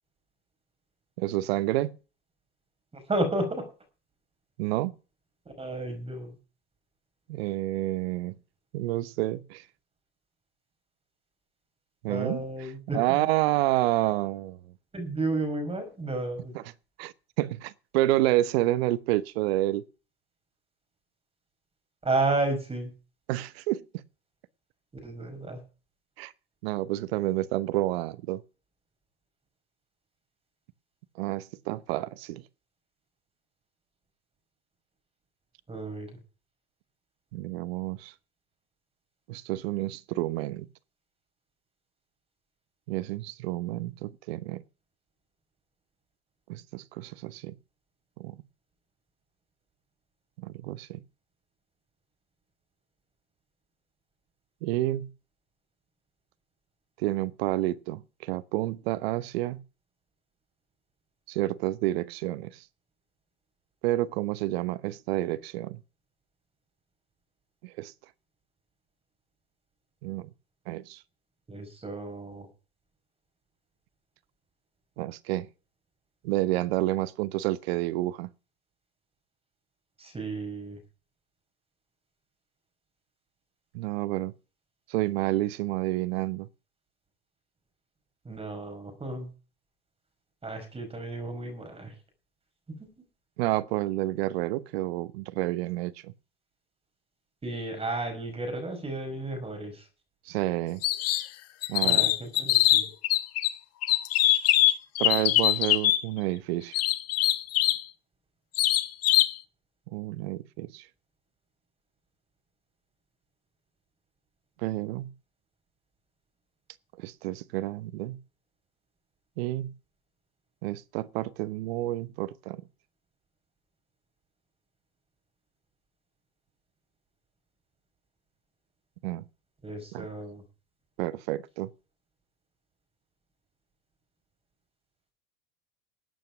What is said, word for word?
¿Eso es sangre? ¿No? Ay, no. Eh, no sé. ¿Eh? Ay, no. Ah, ¿Digo que muy mal? No. pero la de ser en el pecho de él. Ay, sí, es verdad. No, pues que también me están robando. Ah, esto está fácil. A ver. Digamos, esto es un instrumento. Y ese instrumento tiene estas cosas así, como algo así. Y tiene un palito que apunta hacia ciertas direcciones. Pero ¿cómo se llama esta dirección? Esta. No, eso. Eso. Ah, es que deberían darle más puntos al que dibuja. Sí. No, pero soy malísimo adivinando. No. Ah, es que yo también digo muy mal. No, pues el del guerrero quedó re bien hecho. Sí, ah, el guerrero ha sido de mis mejores. Sí. A ver, ¿Para qué? Pero sí. otra vez voy a hacer un, un edificio. Un edificio. Pero este es grande y esta parte es muy importante. Ah, Eso. perfecto.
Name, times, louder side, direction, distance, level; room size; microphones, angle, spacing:
voice 1, 1.2-2.0 4.6-4.9 7.3-8.3 8.7-9.6 12.0-12.4 12.9-14.6 17.0-19.8 23.3-23.8 26.2-26.3 26.6-28.4 31.2-32.4 37.3-38.1 39.3-40.7 42.9-44.6 46.5-47.5 48.2-48.4 50.4-51.0 54.6-55.1 57.0-59.6 61.3-62.6 63.8-65.8 67.6-67.9 70.0-70.3 70.7-71.0 75.0-75.5 76.2-78.3 83.7-84.3 84.9-86.5 93.4-96.1 100.3-100.8 101.7-102.1 105.0-106.8 109.9-110.8 114.6-115.1 117.0-118.2 119.4-119.7 120.6-122.6 129.0-129.2 129.9-130.1 131.0-131.7, right 16 dB, 70° right, 0.9 m, -29 dB
voice 2, 2.9-3.7 5.6-6.4 12.1-13.3 14.9-16.5 22.0-22.9 25.0-25.6 35.7-36.1 71.5-72.5 80.0-80.8 88.3-89.3 90.4-91.9 92.7-92.8 97.4-99.9 101.8-102.9 129.6-130.4, right 2 dB, 20° right, 5.4 m, -32 dB
sound 1, 100.8-101.3 101.6-103.5 103.8-106.0 106.7-107.8 108.5-109.3, left 15 dB, 50° left, 1.4 m, -23 dB
13.0 x 8.8 x 6.0 m
hypercardioid pair, 90°, 33 cm